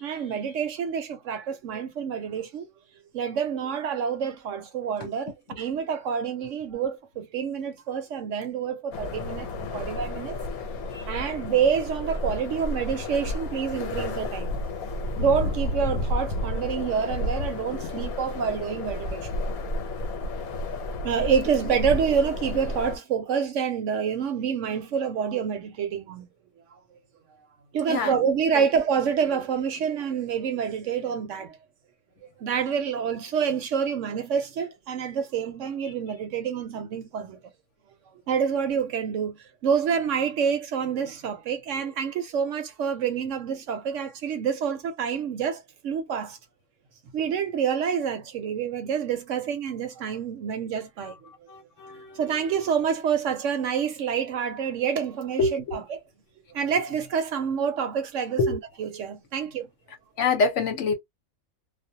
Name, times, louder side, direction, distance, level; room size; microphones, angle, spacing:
voice 1, 0.0-2.7 3.1-10.4 11.1-14.5 15.2-19.4 21.0-26.3 26.7-26.8 27.7-31.6 32.4-37.4 38.3-46.4 47.1-51.1 52.2-56.0 56.5-59.7, right 7 dB, 70° right, 0.9 m, -27 dB
sound 1, 8.9-23.0, left 2 dB, 85° left, 1.1 m, -31 dB
voice 2, 27.9-28.2 28.5-28.6 51.0-51.1 51.5-52.2 55.4-55.8 58.4-58.6 60.2-60.9, left 3 dB, 65° left, 1.0 m, -26 dB
2.4 x 2.1 x 2.6 m
omnidirectional pair, 1.5 m